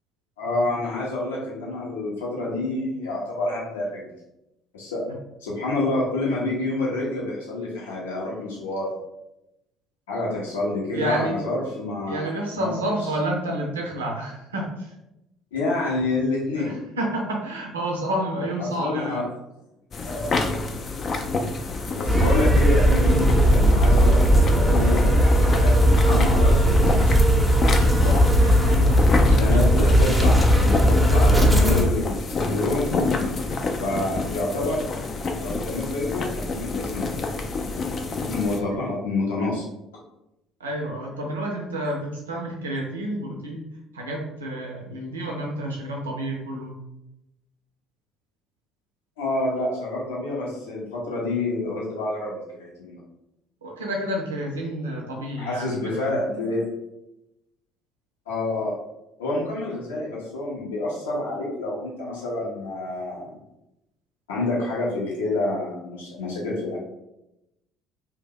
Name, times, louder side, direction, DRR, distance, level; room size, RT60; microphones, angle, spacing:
voice 1, 0.4-4.1 4.7-5.0 5.4-8.9 10.1-12.8 15.5-16.8 18.6-19.2 20.0-20.4 21.9-25.7 26.0-27.2 29.2-33.4 33.8-34.8 35.4-37.1 37.7-37.8 38.3-39.6 49.2-53.0 55.4-56.7 58.3-58.8 59.2-63.3 64.3-66.8, left 2 dB, 80° left, -5 dB, 0.7 m, -28 dB
voice 2, 10.9-11.4 12.1-14.9 16.5-19.3 27.6-29.9 38.7-39.0 40.6-43.6 43.9-46.8 53.6-56.2, right 1 dB, 85° right, 0 dB, 0.4 m, -30 dB
sound 1, 19.9-38.6, left 3 dB, 40° left, 0.4 m, -28 dB
sound 2, 22.1-31.8, equal, ahead, 0.6 m, -17 dB
2.7 x 2.1 x 3.7 m, 0.90 s
figure-of-eight pair, 55°, 0 cm